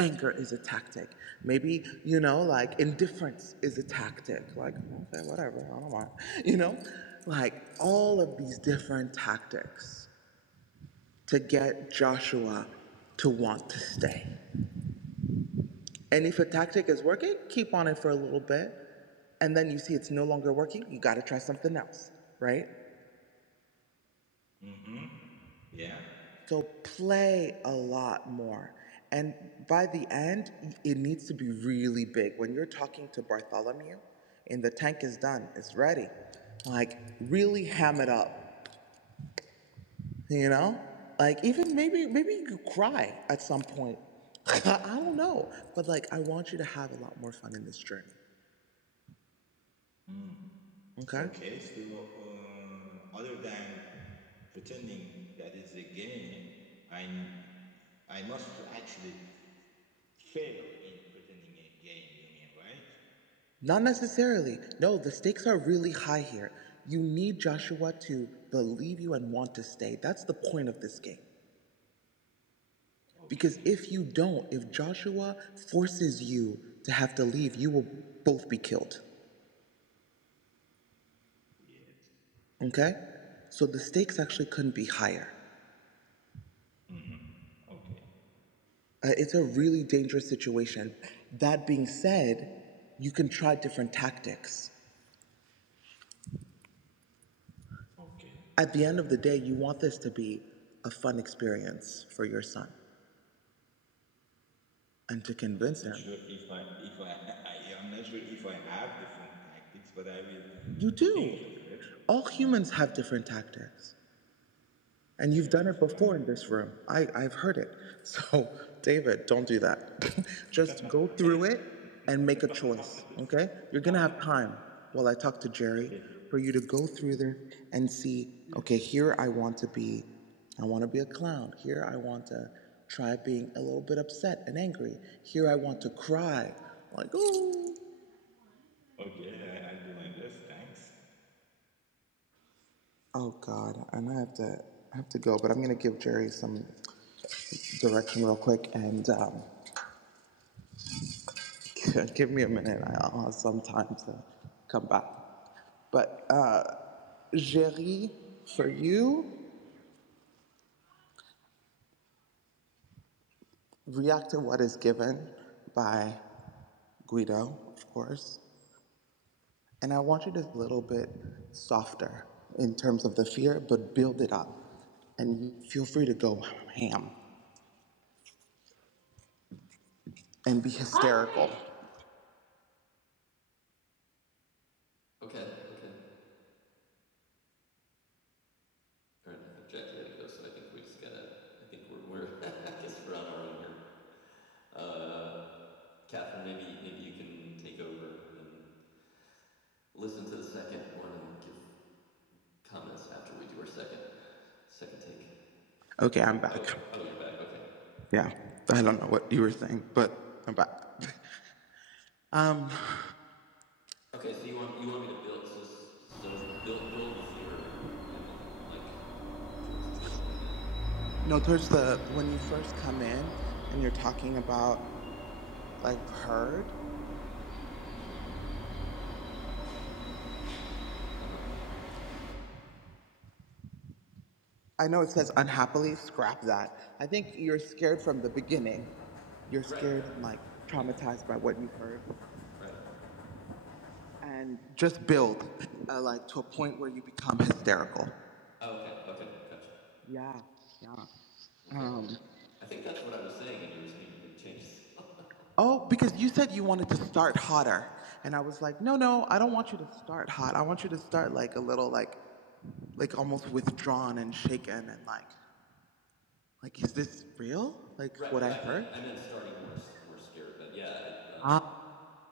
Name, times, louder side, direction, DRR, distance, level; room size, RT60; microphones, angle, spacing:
voice 1, 0.0-7.5 7.8-10.1 11.3-12.7 13.2-15.7 16.1-18.7 19.4-22.0 22.4-22.7 26.5-28.7 29.1-34.0 34.5-36.1 36.6-36.9 37.2-38.3 39.2-39.3 40.0-40.8 41.2-44.0 44.5-48.0 51.0-51.3 63.6-66.5 66.9-70.1 70.4-71.2 73.3-76.6 76.8-77.9 78.3-79.0 82.6-83.0 83.5-85.3 89.0-92.4 93.0-94.7 97.7-97.8 98.6-100.4 100.8-102.7 105.1-106.0 110.6-111.4 111.8-113.9 115.2-121.6 122.1-122.8 123.2-124.6 124.9-125.9 126.3-127.4 127.7-128.3 128.7-130.0 130.6-132.5 132.9-135.0 135.3-137.8 143.1-144.6 144.9-146.7 147.2-149.4 149.8-149.9 150.8-154.2 154.7-155.0 155.9-156.8 157.3-158.1 158.5-159.2 163.9-165.3 165.8-166.2 167.1-167.6 168.0-168.4 169.8-172.2 172.5-174.4 175.2-177.1 179.5-179.6 180.1-181.7 206.0-206.7 208.1-208.3 208.7-210.1 210.5-210.7 211.0-211.4 212.3-213.1 220.0-220.2 221.2-223.3 223.7-224.8 225.8-226.7 234.8-236.7 237.0-238.9 239.5-240.4 240.7-242.5 243.3-243.6 244.2-248.1 250.1-250.4 250.8-251.1 251.4-252.2 255.6-262.1 262.6-265.2 266.7-267.1 267.4-267.7 268.0-268.8 271.4-271.6, right 7 dB, 60° right, 18 dB, 0.3 m, -30 dB
voice 2, 24.6-25.1 25.7-26.0 50.1-50.4 51.2-53.8 54.5-56.5 56.9-57.3 57.7-57.8 58.1-59.1 60.2-62.8 73.1-73.5 81.6-81.9 86.9-87.2 87.7-88.1 89.4-89.5 98.0-98.4 105.5-110.4 111.1-111.8 112.3-112.6 115.3-116.1 121.2-121.4 122.8-123.2 123.8-124.1 125.9-126.0 128.5-128.6 139.0-140.9, right 1 dB, 35° right, 1 dB, 1.7 m, -45 dB
voice 3, 185.2-186.0 189.2-191.3 191.6-193.7 194.1-195.4 196.1-198.6 199.0-199.4 199.9-201.6 202.6-205.4 206.3-206.7 206.9-207.6 214.1-217.8 218.1-218.4 218.6-218.8 219.6-220.7 231.2-231.5 239.7-239.9 240.7-240.9 242.6-242.8 248.6-249.7 251.6-251.9 252.6-255.1 268.2-271.6, left 1 dB, 55° left, -2 dB, 2.6 m, -44 dB
sound 1, 216.1-232.3, equal, ahead, 1.9 m, -39 dB
sound 2, 237.9-244.2, left 3 dB, 80° left, 1.1 m, -49 dB
18.5 x 17.5 x 3.8 m, 2.4 s
head